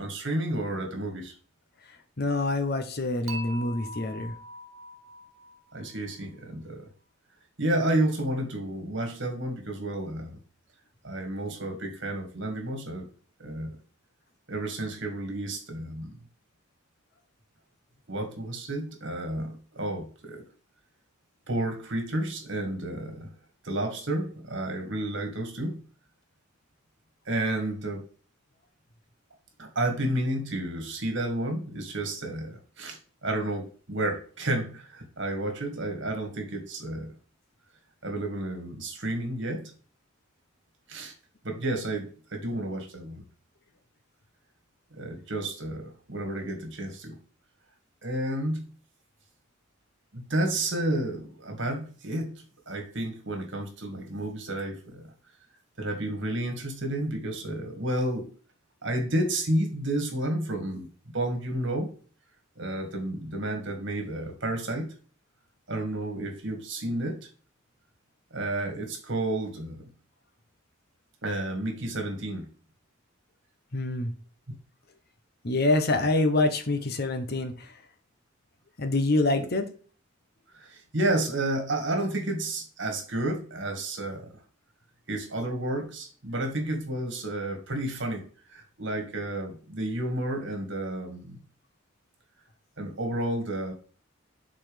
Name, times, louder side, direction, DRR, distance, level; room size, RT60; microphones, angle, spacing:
voice 1, 0.0-1.3 5.7-6.9 7.6-10.4 11.0-13.1 13.4-13.8 14.5-16.2 18.1-20.4 21.5-23.3 23.6-25.8 27.3-28.0 29.6-37.1 38.0-39.7 40.9-41.1 41.4-43.2 45.0-47.2 48.0-48.7 50.1-55.1 55.8-58.3 58.8-60.9 61.1-61.9 62.6-64.9 65.7-67.3 68.3-69.8 71.2-72.5 79.4-79.5 80.5-84.4 85.1-91.4 92.8-93.7, right 1 dB, 60° right, 3 dB, 2.1 m, -31 dB
voice 2, 1.8-4.3 73.7-74.1 75.4-77.8 78.8-79.7, left 2 dB, 50° left, 7 dB, 1.0 m, -26 dB
Dishes pots and pans / Chink clink, 3.3-6.4, equal, 85° right, 1.3 m, -43 dB
6.4 x 4.3 x 5.0 m, 0.41 s
head